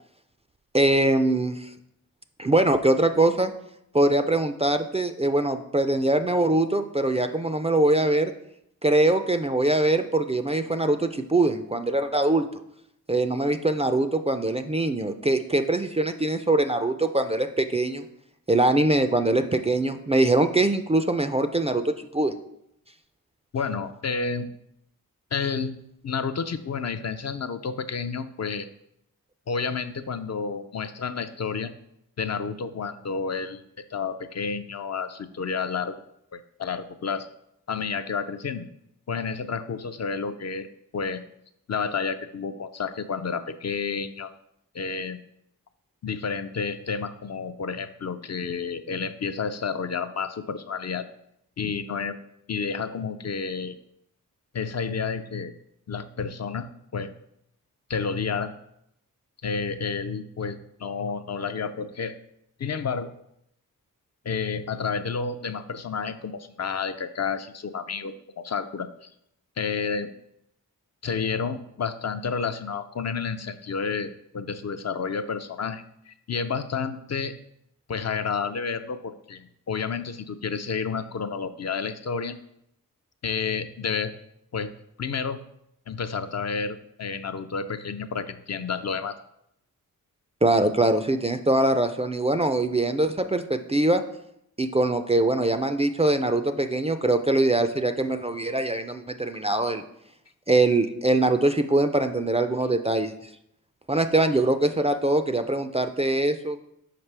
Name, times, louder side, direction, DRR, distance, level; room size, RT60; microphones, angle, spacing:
voice 1, 0.7-1.7 2.4-3.5 3.9-8.3 8.8-12.4 13.1-18.0 18.5-22.3 90.4-94.0 94.6-99.8 100.5-103.1 103.9-106.6, right 2 dB, 20° right, 8 dB, 0.4 m, -23 dB
voice 2, 23.5-24.5 25.3-25.8 26.0-28.7 29.5-31.7 32.2-33.6 33.9-35.9 36.3-37.3 37.7-38.7 39.1-40.7 40.9-41.2 41.7-44.3 44.7-45.2 46.0-51.1 51.6-52.2 52.5-53.8 54.5-55.5 55.9-57.1 57.9-58.5 59.4-62.1 62.6-63.1 64.2-69.1 69.6-70.1 71.0-77.3 77.9-82.4 83.2-84.1 84.5-84.7 85.0-85.4 85.9-89.2, left 5 dB, 50° left, 9 dB, 0.5 m, -30 dB
5.9 x 5.0 x 3.3 m, 0.76 s
cardioid pair, 50°, 36 cm